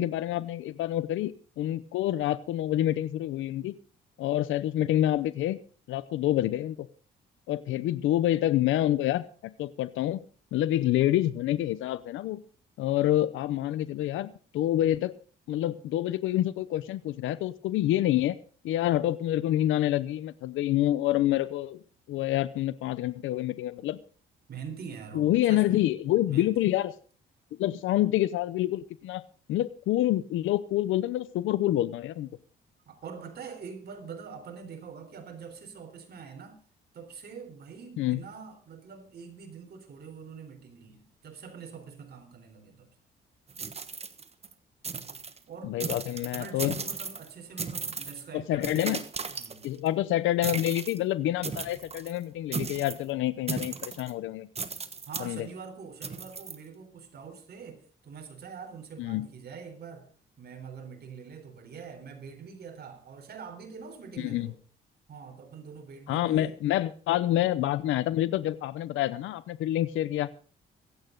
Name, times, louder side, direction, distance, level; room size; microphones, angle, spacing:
voice 1, 0.0-3.7 4.2-5.6 5.9-6.9 7.5-10.2 10.5-12.4 12.8-15.1 15.5-18.4 18.6-21.8 22.1-24.0 25.1-26.9 27.6-29.2 29.5-32.3 38.0-38.2 45.6-46.7 48.3-49.0 49.6-54.5 55.2-55.5 59.0-59.3 64.2-64.5 66.1-70.3, left 13 dB, 85° left, 0.8 m, -27 dB
voice 2, 24.5-25.8 26.3-26.5 32.9-36.6 36.9-42.9 45.5-45.8 46.3-49.0 49.4-49.7 55.0-60.1 60.4-64.6 65.1-66.6, right 6 dB, 55° right, 3.9 m, -44 dB
sound 1, 43.5-44.5 44.8-45.4 45.8-47.3 47.6-48.2 48.6-49.9 50.4-51.0 51.4-52.1 52.5-53.1 53.5-54.1 54.6-55.3 56.0-56.6, right 5 dB, 30° right, 1.3 m, -36 dB
24.0 x 9.0 x 3.9 m
cardioid pair, 90°, 20 cm